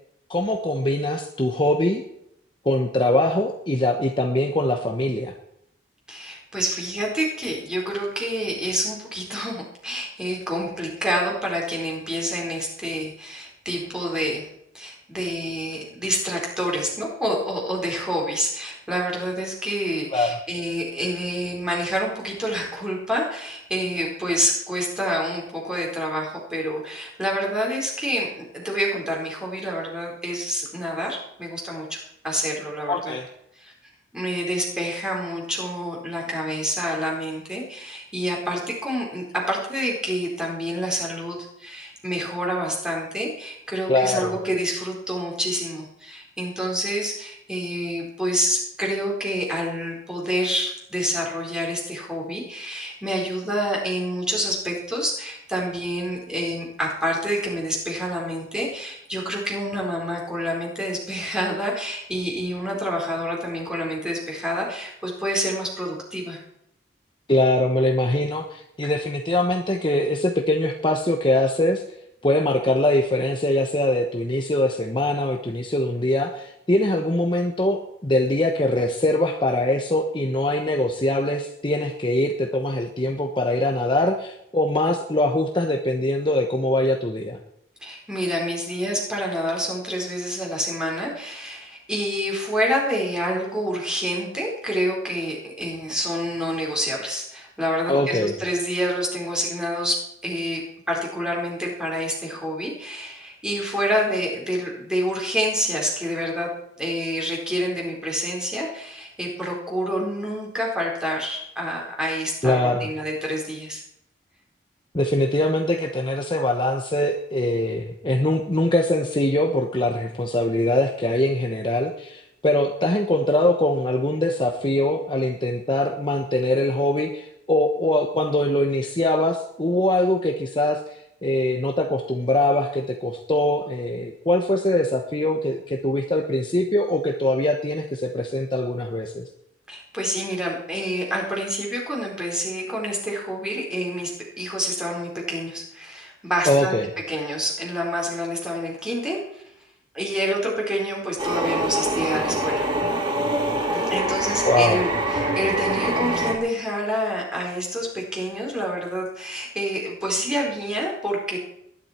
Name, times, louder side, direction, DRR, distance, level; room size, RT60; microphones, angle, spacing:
voice 1, 0.3-2.0 2.6-5.3 20.1-20.4 32.9-33.3 43.9-44.4 67.3-71.8 72.2-87.4 97.9-98.3 112.4-112.9 114.9-130.8 131.2-139.2 146.5-146.9 154.4-154.8, left 1 dB, 30° left, 3 dB, 1.1 m, -22 dB
voice 2, 6.1-14.5 14.7-33.1 33.6-33.7 34.1-66.4 87.8-99.9 100.2-100.6 100.9-113.8 139.7-144.1 144.4-146.8 147.1-149.4 149.9-152.7 153.7-161.4, equal, 5° right, -3 dB, 4.4 m, -27 dB
sound 1, 151.2-156.4, right 1 dB, 30° right, 2.5 m, -24 dB
20.5 x 11.5 x 4.5 m, 0.78 s
head